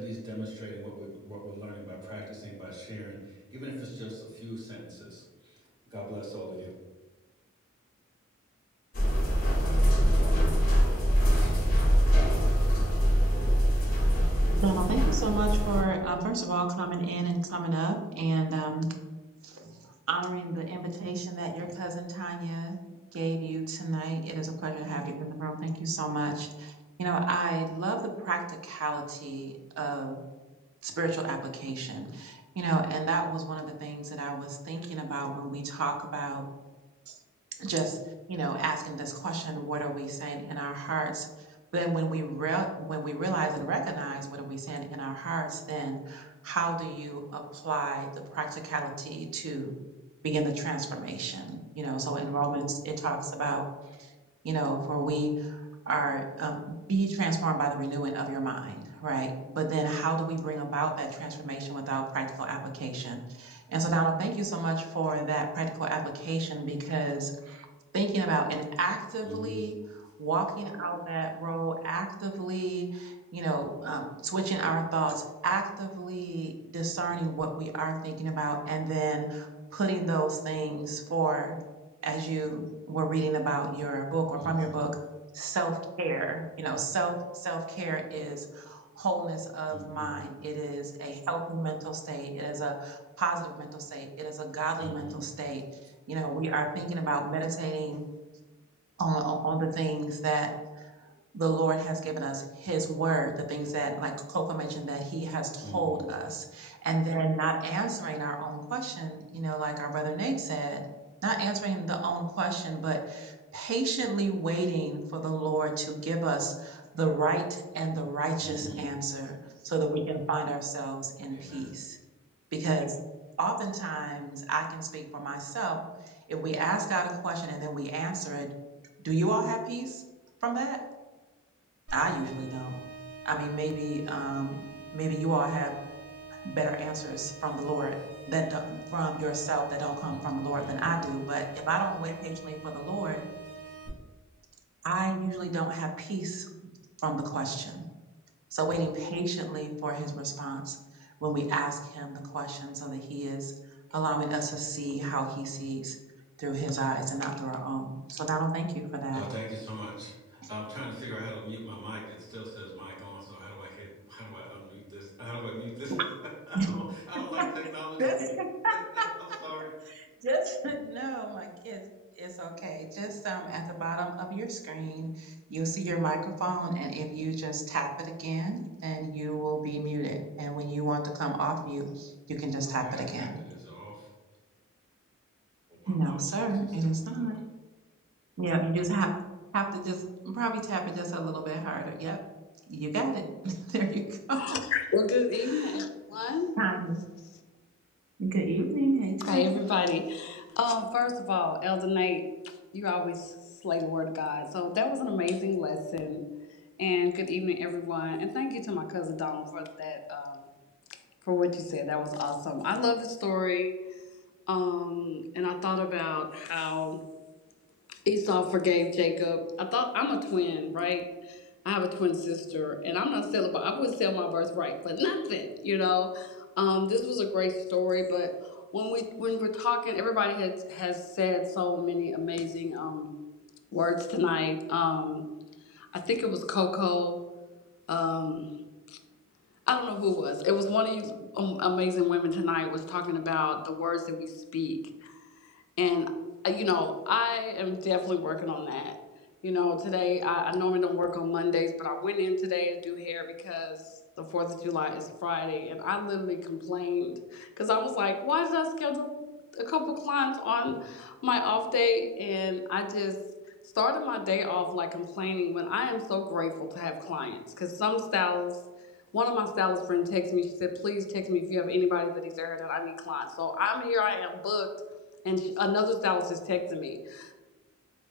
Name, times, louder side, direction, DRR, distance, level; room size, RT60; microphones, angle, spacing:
voice 1, 0.0-6.7 51.1-51.2 69.2-69.6 84.4-84.9 89.7-90.2 94.8-95.2 105.6-106.1 118.4-118.9 121.3-121.7 140.1-140.2 140.6-141.0 159.1-166.0 166.5-168.1 168.9-169.7 172.5-172.6 182.6-184.1 185.7-187.3, right 1 dB, 20° right, -4 dB, 0.9 m, -41 dB
sound 1, 8.9-15.8, equal, 45° left, 0.8 m, -24 dB
voice 2, 14.6-18.9 19.4-22.8 23.1-30.2 30.8-36.4 37.1-37.2 37.6-38.0 38.3-41.3 41.7-49.8 50.2-53.6 54.4-67.7 67.9-69.8 70.2-81.6 82.0-84.9 85.3-95.6 96.1-98.0 99.0-100.5 100.8-101.1 101.3-110.8 111.2-119.4 119.6-122.0 122.5-122.9 123.4-125.8 126.3-128.5 129.0-130.0 130.4-130.8 131.9-132.8 133.2-134.7 134.9-135.7 136.4-138.0 138.3-143.3 144.8-146.6 147.0-147.8 148.5-150.8 151.2-153.5 153.9-156.0 156.4-159.2 166.5-166.7 167.4-167.5 168.0-169.1 170.2-171.8 172.2-183.4 185.9-187.4 188.4-189.1 189.5-192.2 192.7-194.4 195.4-195.8 196.6-197.0 198.2-199.8, right 3 dB, 90° right, 5 dB, 0.4 m, -31 dB
sound 2, 131.9-143.9, right 4 dB, 75° right, 0.9 m, -45 dB
voice 3, 194.3-196.6 199.2-202.2 202.7-203.3 203.6-206.2 206.8-210.5 211.3-213.8 214.5-217.0 217.9-233.1 233.7-235.3 235.8-237.2 237.9-238.5 239.7-245.1 245.8-246.2 246.4-249.0 249.4-253.8 254.2-259.1 259.5-263.2 263.8-268.6 269.1-274.7 275.2-277.4, left 5 dB, 85° left, 8 dB, 0.4 m, -29 dB
4.1 x 2.1 x 3.3 m, 1.2 s
head